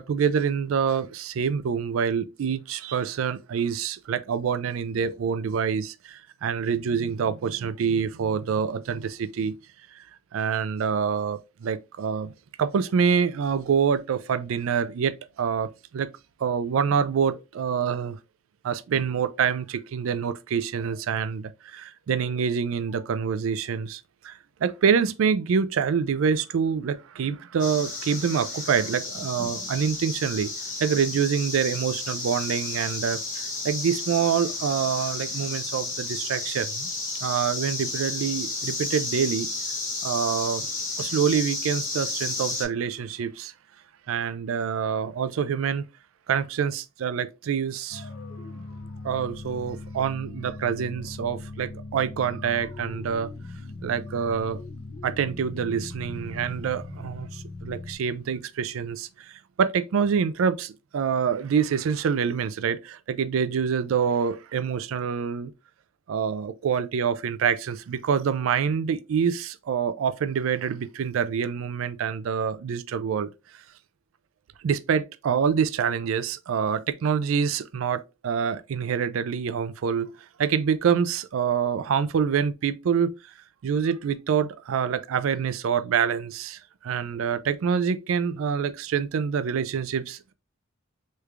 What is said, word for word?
together in the same room while each person is like abandoned in their own device and reducing the opportunity for the authenticity. And uh, like uh, couples may uh, go out for dinner, yet uh, like uh, one or both uh, uh, spend more time checking their notifications and then engaging in the conversations. Like parents may give child device to like keep the keep them occupied, like uh, unintentionally, like reducing their emotional bonding. And uh, like these small uh, like moments of the distraction, uh, when repeatedly repeated daily, uh, slowly weakens the strength of the relationships. And uh, also human connections uh, like thrives also on the presence of like eye contact and uh, like uh, attentive the listening and uh, uh, sh- like shape the expressions. But technology interrupts uh, these essential elements, right? Like it reduces the emotional uh, quality of interactions because the mind is uh, often divided between the real moment and the digital world. Despite all these challenges, uh, technology is not uh, inherently harmful. Like it becomes uh, harmful when people use it without uh, like awareness or balance. And uh, technology can uh, like strengthen the relationships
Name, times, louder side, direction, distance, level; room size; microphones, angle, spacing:
voice 1, 0.0-9.5 10.3-12.3 12.6-16.1 16.4-18.2 18.6-24.3 24.6-30.5 30.8-36.9 37.2-39.5 40.0-40.7 41.0-43.5 44.1-45.8 46.3-48.0 49.0-53.3 53.8-54.6 55.0-65.5 66.1-73.3 74.6-80.1 80.4-83.1 83.6-90.3, right 7 dB, 85° right, 0.4 m, -26 dB
sound 1, 27.6-42.6, left 3 dB, 40° left, 0.9 m, -32 dB
sound 2, 47.9-58.0, left 2 dB, 80° left, 0.6 m, -39 dB
3.3 x 3.1 x 2.4 m
head